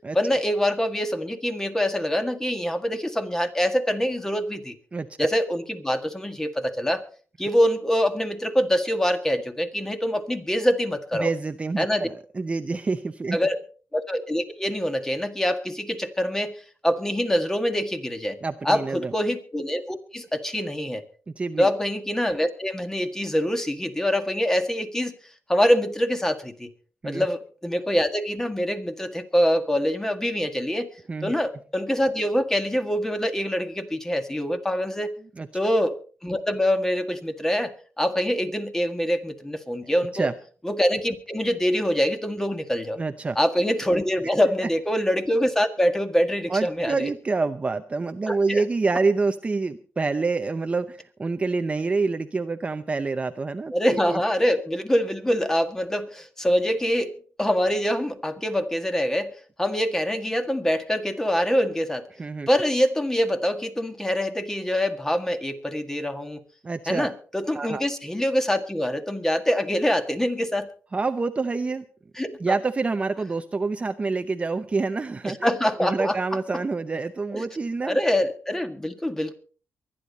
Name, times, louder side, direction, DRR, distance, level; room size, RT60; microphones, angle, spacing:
voice 1, 0.1-4.8 5.2-7.0 7.4-11.3 11.8-12.1 13.3-13.6 13.9-16.5 16.8-18.4 18.6-21.0 21.6-25.1 25.5-26.7 27.0-30.9 31.2-35.1 35.5-40.3 40.6-43.0 43.4-47.1 48.3-48.6 53.7-62.1 62.5-66.4 66.9-70.7 72.2-72.4 75.2-76.2 77.3-77.5 77.8-79.3, equal, 10° left, 8 dB, 1.7 m, -25 dB
voice 2, 4.9-5.3 11.2-13.4 18.4-19.1 21.4-21.7 27.0-27.3 31.1-31.4 35.4-35.5 39.8-40.3 43.0-43.4 44.2-44.3 46.5-54.2 62.2-62.5 66.6-67.1 67.5-67.8 70.9-71.8 72.4-75.5 75.8-78.0, right 3 dB, 25° right, 9 dB, 0.7 m, -27 dB
24.0 x 10.0 x 4.1 m, 0.41 s
cardioid pair, 110°, 5 cm